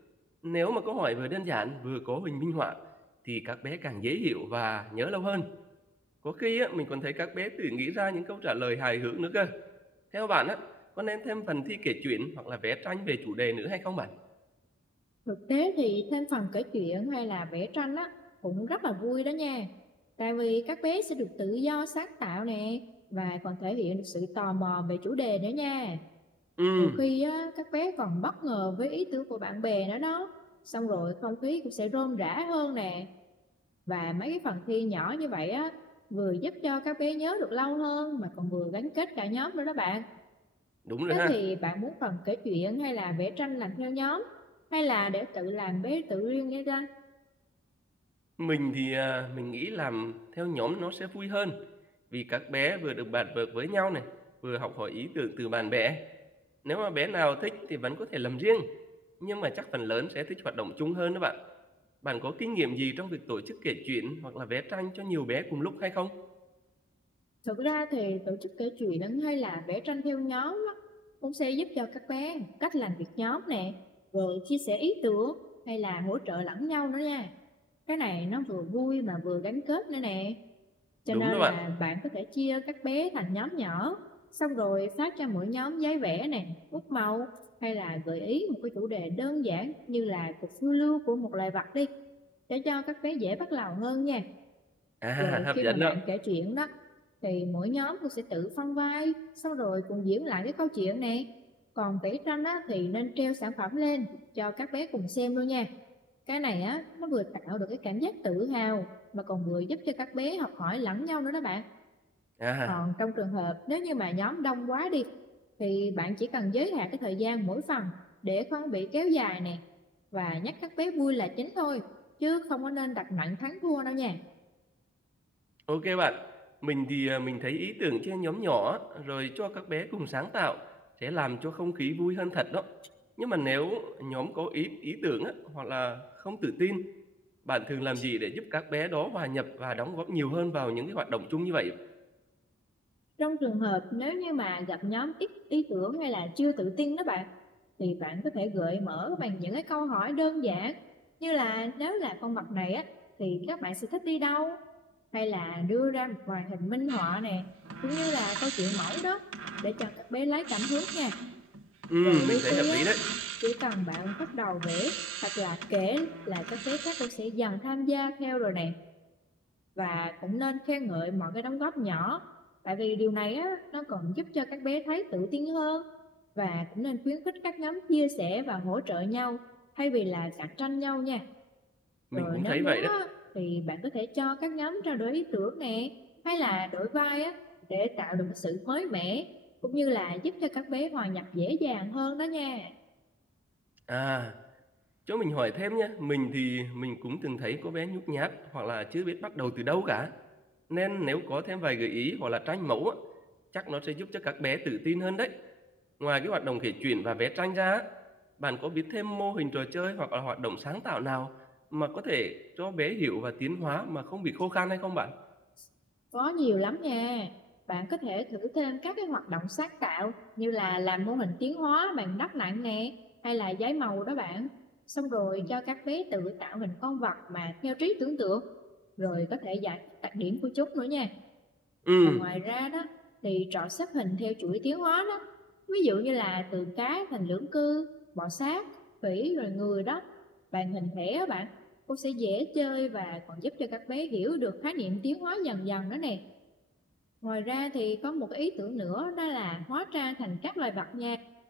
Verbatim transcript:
Nếu mà câu hỏi vừa đơn giản vừa có hình minh họa thì các bé càng dễ hiểu và nhớ lâu hơn. Có khi á, mình còn thấy các bé tự nghĩ ra những câu trả lời hài hước nữa cơ. Theo bạn á, có nên thêm phần thi kể chuyện hoặc là vẽ tranh về chủ đề nữa hay không bạn? Thực tế thì thêm phần kể chuyện hay là vẽ tranh á cũng rất là vui đó nha. Tại vì các bé sẽ được tự do sáng tạo nè và còn thể hiện được sự tò mò về chủ đề nữa nha. Nhiều Ừm, khi á các bé còn bất ngờ với ý tưởng của bạn bè nữa đó. Xong rồi không khí cũng sẽ rôm rã hơn nè. Và mấy cái phần thi nhỏ như vậy á vừa giúp cho các bé nhớ được lâu hơn mà còn vừa gắn kết cả nhóm nữa đó bạn. đúng rồi Thế ha. thì bạn muốn phần kể chuyện hay là vẽ tranh làm theo nhóm hay là để tự làm bé tự riêng vậy ta? Mình thì à, mình nghĩ làm theo nhóm nó sẽ vui hơn vì các bé vừa được bàn việc với nhau này, vừa học hỏi ý tưởng từ bạn bè. Nếu mà bé nào thích thì vẫn có thể làm riêng, nhưng mà chắc phần lớn sẽ thích hoạt động chung hơn đó bạn. Bạn có kinh nghiệm gì trong việc tổ chức kể chuyện hoặc là vẽ tranh cho nhiều bé cùng lúc hay không? Thực ra thì tổ chức kể chuyện hay là vẽ tranh theo nhóm á, cũng sẽ giúp cho các bé học cách làm việc nhóm nè, rồi chia sẻ ý tưởng hay là hỗ trợ lẫn nhau nữa nha. Cái này nó vừa vui mà vừa gắn kết nữa nè. Cho Đúng đó nên bạn. là bạn có thể chia các bé thành nhóm nhỏ, xong rồi phát cho mỗi nhóm giấy vẽ nè, bút màu hay là gợi ý một cái chủ đề đơn giản như là cuộc phiêu lưu của một loài vật đi, để cho các bé dễ bắt đầu hơn nha. À, Rồi hấp khi mà dẫn đó. bạn kể chuyện đó thì mỗi nhóm cũng sẽ tự phân vai, xong rồi cùng diễn lại cái câu chuyện này. Còn vẽ tranh á thì nên treo sản phẩm lên cho các bé cùng xem luôn nha. Cái này á nó vừa tạo được cái cảm giác tự hào mà còn vừa giúp cho các bé học hỏi lẫn nhau nữa đó bạn. À, Còn trong trường hợp nếu như mà nhóm đông quá đi thì bạn chỉ cần giới hạn cái thời gian mỗi phần để không bị kéo dài nè, và nhắc các bé vui là chính thôi, chứ không có nên đặt nặng thắng thua đâu nha. ok bạn. Mình thì à, mình thấy ý tưởng chia nhóm nhỏ rồi cho các bé cùng sáng tạo sẽ làm cho không khí vui hơn thật đó. Nhưng mà nếu nhóm có ít ý tưởng á, hoặc là không tự tin, bạn thường làm gì để giúp các bé đó hòa nhập và đóng góp nhiều hơn vào những cái hoạt động chung như vậy? Trong trường hợp nếu như mà gặp nhóm ít ý tưởng hay là chưa tự tin đó bạn, thì bạn có thể gợi mở bằng những cái câu hỏi đơn giản như là nếu là con vật này á thì các bạn sẽ thích đi đâu, hay là đưa ra một vài hình minh họa nè, cũng như là câu chuyện mẫu đó, để cho các bé lấy cảm hứng nha. Rồi Ừm, mình đôi thấy hợp khi lý á, đấy. chỉ cần bạn bắt đầu vẽ hoặc là kể là các bé khác cũng sẽ dần tham gia theo rồi nè. Và cũng nên khen ngợi mọi cái đóng góp nhỏ, tại vì điều này á nó còn giúp cho các bé thấy tự tin hơn. Và cũng nên khuyến khích các nhóm chia sẻ và hỗ trợ nhau thay vì là cạnh tranh nhau nha. Mình Rồi cũng nếu thấy vậy muốn đấy. á thì bạn có thể cho các nhóm trao đổi ý tưởng nè, hay là đổi vai á, để tạo được một sự mới mẻ cũng như là giúp cho các bé hòa nhập dễ dàng hơn đó nha. À, cho mình hỏi thêm nhé. Mình thì mình cũng từng thấy có bé nhút nhát hoặc là chưa biết bắt đầu từ đâu cả. Nên nếu có thêm vài gợi ý hoặc là tranh mẫu á, chắc nó sẽ giúp cho các bé tự tin hơn đấy. Ngoài cái hoạt động kể chuyện và vẽ tranh ra, á, bạn có biết thêm mô hình trò chơi hoặc là hoạt động sáng tạo nào mà có thể cho bé hiểu và tiến hóa mà không bị khô khan hay không bạn? Có nhiều lắm nha. Bạn có thể thử thêm các cái hoạt động sáng tạo như là làm mô hình tiến hóa bằng đất nặng nè, hay là giấy màu đó bạn. Xong rồi cho các bé tự tạo hình con vật mà theo trí tưởng tượng, rồi có thể giải thích đặc điểm của chúng nữa nha. Và Ừ, ngoài ra đó thì trò xếp hình theo chuỗi tiến hóa đó. Ví dụ như là từ cá thành lưỡng cư, bò sát, khỉ rồi người đó. Bàn hình thẻ á bạn cũng sẽ dễ chơi và còn giúp cho các bé hiểu được khái niệm tiến hóa dần dần đó nè. Ngoài ra thì có một cái ý tưởng nữa, đó là hóa ra thành các loài vật nha.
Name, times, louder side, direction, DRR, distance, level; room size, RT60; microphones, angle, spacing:
voice 1, 0.4-2.8 3.2-5.5 6.2-9.5 10.1-10.6 11.0-14.1 26.6-27.0 40.8-41.4 48.4-51.6 52.1-54.1 54.4-56.0 56.6-58.7 59.2-61.4 62.0-66.1 81.1-81.6 95.0-95.9 112.4-112.8 125.7-126.2 126.6-130.6 131.0-132.7 133.2-136.8 137.5-141.7 161.9-163.0 182.1-182.9 193.9-194.3 195.1-200.1 200.7-203.0 203.5-205.4 206.0-207.9 208.4-211.3 211.7-215.1 231.9-232.2, right 1 dB, 10° right, 9 dB, 1.0 m, -31 dB
voice 2, 15.3-18.1 18.4-19.7 20.2-22.8 23.1-26.0 26.8-30.3 30.7-33.1 33.9-35.7 36.1-40.1 41.1-44.3 44.7-46.9 67.4-70.7 71.2-73.7 74.1-75.3 75.7-77.3 77.9-80.4 81.1-84.0 84.3-87.3 87.6-90.3 90.6-91.9 92.5-94.2 95.2-96.7 97.2-99.1 99.4-101.3 101.8-104.1 104.3-105.7 106.3-108.9 109.1-111.6 112.7-115.0 115.6-117.9 118.2-119.6 120.1-121.8 122.2-124.2 143.2-147.3 147.8-150.7 151.2-152.8 153.2-154.6 155.1-157.4 157.8-159.2 159.6-161.1 162.0-162.9 163.4-164.9 165.2-168.7 169.8-172.2 172.6-175.8 176.4-179.4 179.8-181.2 182.1-183.1 183.3-185.9 186.2-187.3 187.7-189.3 189.6-192.7 216.1-217.3 217.7-222.9 223.2-224.5 224.9-228.4 229.0-231.1 232.0-232.9 233.2-235.2 235.7-237.9 238.1-238.6 239.0-240.0 240.5-241.5 241.9-246.2 247.2-251.2, left 2 dB, 25° left, 10 dB, 0.8 m, -31 dB
rocking chair grand final, 156.9-160.0 160.3-167.1, right 7 dB, 75° right, 1.7 m, -38 dB
27.0 x 19.0 x 8.9 m, 1.2 s
head